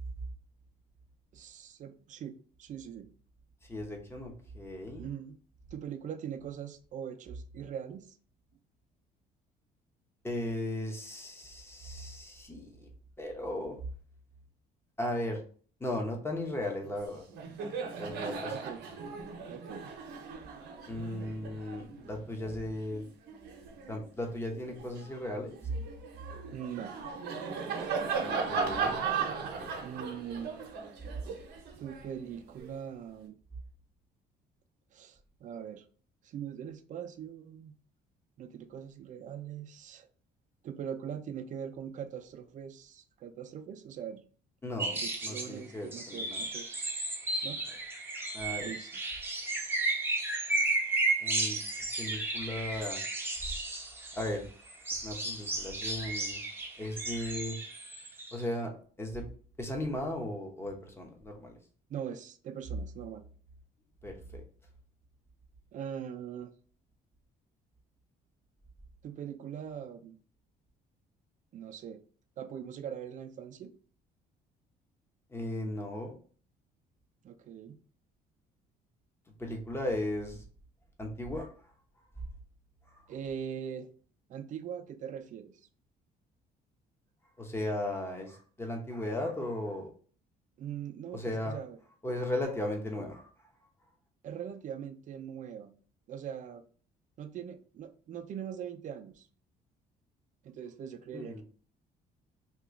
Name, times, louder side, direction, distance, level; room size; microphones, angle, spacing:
voice 1, 1.3-3.1 5.0-5.4 5.7-8.2 18.5-18.8 19.5-19.9 26.5-26.9 29.8-30.6 31.8-33.4 34.9-35.8 36.2-37.8 38.4-40.1 40.6-44.2 45.0-46.8 47.4-47.6 48.6-48.9 61.9-63.2 65.7-66.5 69.0-70.2 71.5-72.0 72.4-73.7 77.2-77.8 83.1-83.9 84.3-85.5 90.6-91.8 94.2-95.7 96.1-96.6 97.2-99.3 100.4-101.4, right 8 dB, 50° right, 0.5 m, -41 dB
voice 2, 3.6-5.0 10.2-12.9 13.2-13.8 15.0-15.4 15.8-17.2 18.0-18.5 20.9-23.1 23.9-25.5 28.5-29.0 29.5-29.7 44.6-44.9 45.2-46.4 48.3-48.7 51.2-51.6 52.0-53.0 54.2-54.5 55.0-56.4 56.8-57.6 58.3-58.7 59.0-59.2 59.6-61.6 64.0-64.4 75.3-76.1 79.4-80.4 81.0-81.5 82.9-83.0 87.4-89.9 91.1-91.6 92.0-93.3 101.1-101.4, left 1 dB, 15° left, 0.9 m, -36 dB
Laughter, 16.8-17.0 17.3-24.0 24.5-32.7, right 5 dB, 80° right, 0.8 m, -37 dB
sound 1, 44.8-45.5 45.9-54.3 54.7-58.4, right 2 dB, 15° right, 0.7 m, -34 dB
2.9 x 2.4 x 3.6 m
cardioid pair, 110°, 17 cm